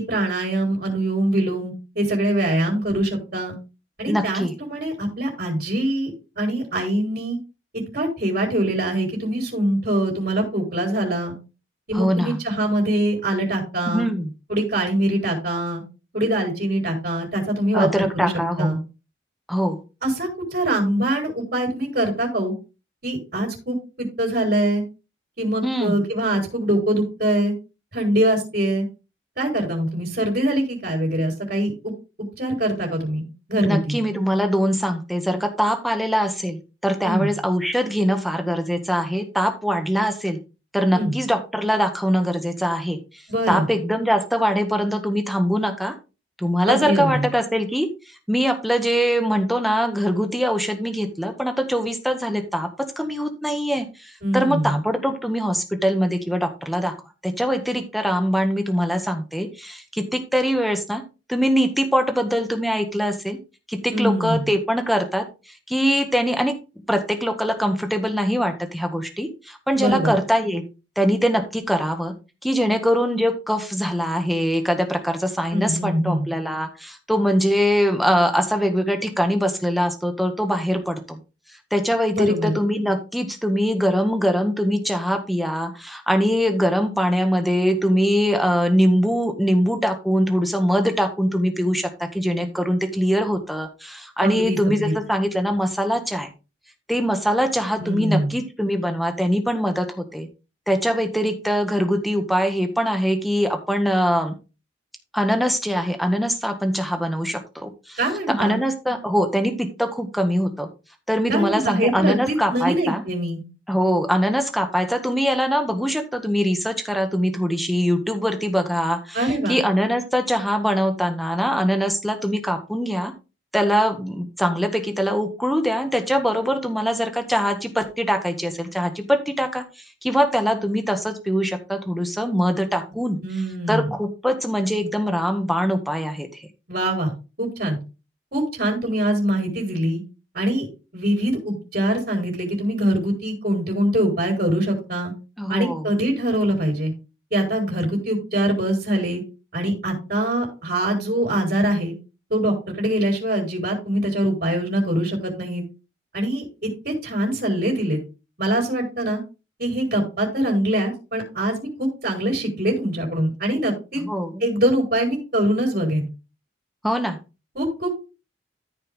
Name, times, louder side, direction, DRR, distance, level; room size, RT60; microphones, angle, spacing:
voice 1, 0.0-3.5 4.0-7.4 7.7-11.3 11.9-14.1 14.5-15.8 16.1-18.3 18.6-18.8 20.0-22.5 23.0-24.8 25.4-27.5 27.9-28.9 29.4-31.9 32.4-34.0 37.0-37.3 40.9-41.2 43.3-43.7 46.7-47.2 54.2-54.8 63.9-64.5 69.7-70.1 75.5-76.2 82.1-82.6 94.2-94.9 97.8-98.3 108.0-108.6 111.3-113.4 119.1-119.6 133.2-133.9 136.7-137.1 137.4-137.8 138.3-140.0 140.3-145.1 145.5-146.9 147.3-149.2 149.5-151.9 152.3-155.6 156.1-158.0 158.4-159.2 159.6-164.0 164.4-166.1 167.5-167.9, right 1 dB, 55° right, 0 dB, 4.3 m, -23 dB
voice 2, 4.1-4.5 11.9-12.4 13.9-14.3 17.7-18.8 19.5-19.8 25.6-26.0 33.6-40.4 40.7-43.0 43.5-45.9 46.4-47.9 48.3-56.9 57.2-61.0 61.3-63.4 63.7-65.2 65.7-66.6 66.9-70.6 70.9-72.1 72.4-81.2 81.7-96.3 96.9-100.3 100.7-104.3 105.1-108.0 108.3-110.7 111.1-113.0 113.7-119.2 119.5-123.1 123.5-129.6 130.0-133.2 133.7-136.3 145.4-145.9 164.0-164.4 166.8-167.2, equal, ahead, 5 dB, 1.6 m, -22 dB
14.0 x 5.4 x 3.6 m, 0.30 s
head